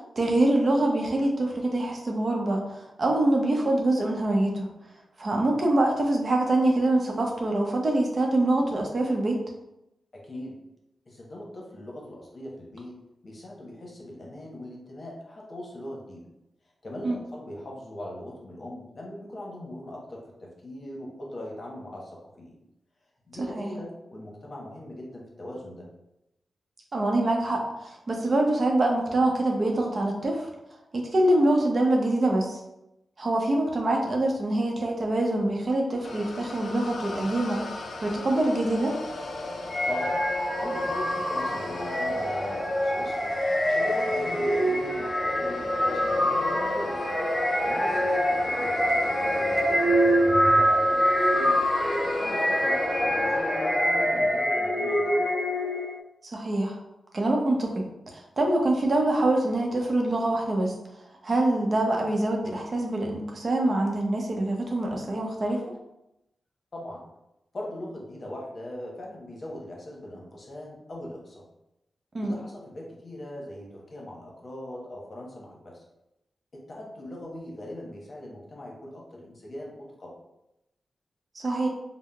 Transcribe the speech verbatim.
تغيير اللغة بيخلّي الطفل كده يحس بغُربة أو إنه بيفقد جزء من هويته، فممكن بقى يحتفظ بحاجة تانية كده من ثقافته لو فضل يستخدم لغته الأصلية في البيت؟ أكيد، استخدام الطفل للغته الأصلية في البيت بيساعده بيحس بالأمان والانتماء حتى وسط لغة جديدة. كمان إمم. الأطفال بيحافظوا على لغتهم الأم لما بيكون عندهم مرونة أكتر في التفكير وقدرة يتعاملوا مع الثقافيين. دور صحيح. العيلة والمجتمع مهم جدا في التوازن ده. آه والله معاك حق، بس برضه ساعات بقى المجتمع كده بيضغط على الطفل يتكلم لغة الدولة الجديدة بس. هو في مجتمعات قدرت إن هي تلاقي توازن بيخلّي الطفل يفتخر بلغته القديمة ويتقبل الجديدة؟ طبعا أول مثال فيه مثلا زي كندا أو سويسرا، عشان اللغة القديمة بتكون محفوظة ورسمية من غير خوف. كمان السياسات اللي بتدعم التعلم الأجنبي زي اللغة العربية الأصلية بتخلي الطفل يحس بالهوية وأمان من دمج المجتمع الجديد. صحيح، كلامك منطقي. طب لو كان في دولة حاولت إن هي تفرض لغة واحدة بس، هل ده بقى بيزود الإحساس بالانقسام عند الناس اللي لغتهم الأصلية مختلفة؟ طبعا فرض لغة جديدة واحدة فعلا بيزود الإحساس بالانقسام أو الإقصاء، وده إمم. حصل في بلاد كتيرة زي تركيا مع الأكراد أو فرنسا مع البسك. التعدد اللغوي غالبا بيساعد المجتمع يكون أكتر انسجام وتقبل. صحيح.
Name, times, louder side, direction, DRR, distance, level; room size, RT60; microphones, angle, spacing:
voice 1, 0.2-4.7 5.2-9.4 17.0-17.2 23.4-23.7 26.9-30.5 30.9-32.6 33.2-37.6 38.0-38.9 56.3-56.8 57.1-60.8 61.2-65.6 72.1-72.4 81.4-81.7, right 1 dB, 55° right, 0 dB, 0.6 m, -25 dB
voice 2, 10.1-10.6 11.1-13.0 13.2-16.3 16.8-22.6 23.3-25.9 39.9-40.2 40.6-43.3 43.7-47.0 47.6-51.6 52.1-55.3 66.7-67.0 67.5-71.5 72.2-75.8 76.5-80.1, left 1 dB, 55° left, -2 dB, 0.8 m, -40 dB
sound 1, 36.0-54.3, left 2 dB, 80° left, 0.4 m, -37 dB
sound 2, 39.7-55.9, equal, 5° left, 0.6 m, -25 dB
3.6 x 2.0 x 2.2 m, 0.89 s
cardioid pair, 50°, 0 cm